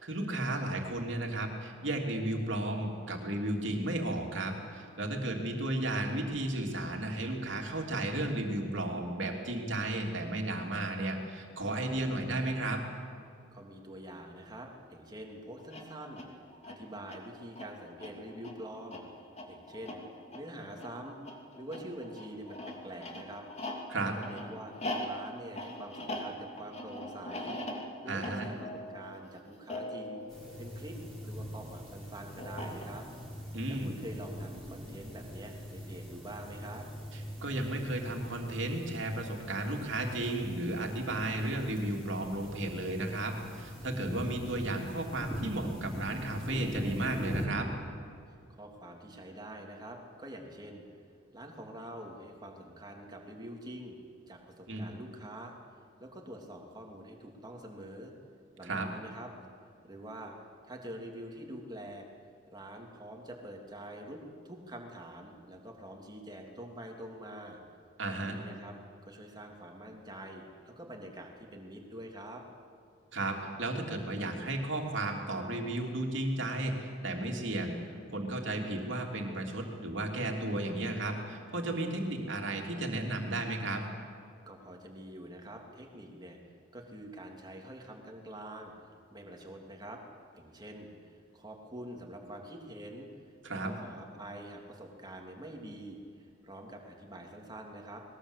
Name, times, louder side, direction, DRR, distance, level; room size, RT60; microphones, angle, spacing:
voice 1, 0.0-12.8 23.9-24.2 28.1-28.5 33.5-33.9 37.4-47.7 54.7-54.9 58.6-58.9 68.0-68.4 73.1-77.8 78.1-83.8 93.4-93.7, right 1 dB, 65° right, 1 dB, 3.3 m, -34 dB
voice 2, 13.5-16.2 16.6-19.0 19.5-20.0 20.3-21.2 21.6-23.5 24.2-27.6 28.0-30.2 30.6-33.1 33.7-36.9 48.5-50.8 51.3-54.0 54.3-55.5 56.0-58.1 58.6-59.3 59.8-60.3 60.6-62.1 62.5-67.6 68.2-68.7 69.0-72.4 84.5-86.4 86.7-90.0 90.3-98.0, right 1 dB, 20° right, 1 dB, 3.0 m, -46 dB
sound 1, 15.6-31.4 32.4-33.2, left 1 dB, 30° left, 2.8 m, -42 dB
sound 2, 30.3-47.5, equal, ahead, 5.2 m, -42 dB
21.5 x 19.5 x 8.3 m, 2.4 s
head